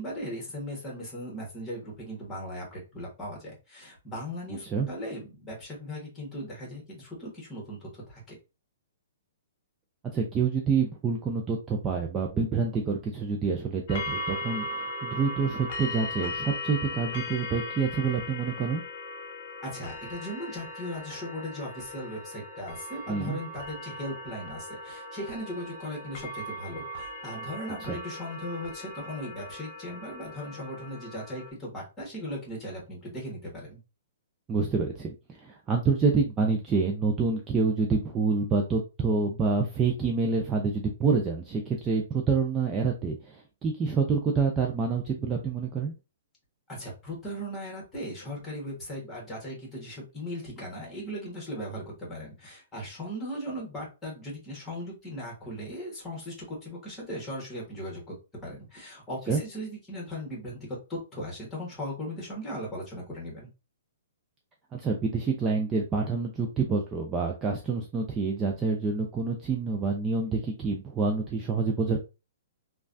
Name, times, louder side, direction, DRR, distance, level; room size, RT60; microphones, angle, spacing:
voice 1, 0.0-8.3 19.6-33.8 46.7-58.1 58.4-63.5, equal, 15° left, -1 dB, 1.5 m, -38 dB
voice 2, 10.1-18.8 23.1-23.4 27.9-28.0 34.5-45.9 59.3-59.4 64.7-72.0, right 4 dB, 15° right, 1 dB, 0.4 m, -27 dB
sound 1, 13.9-31.5, left 1 dB, 45° left, 1.0 m, -38 dB
3.1 x 2.3 x 2.5 m, 0.29 s
hypercardioid pair, 150°, 0 cm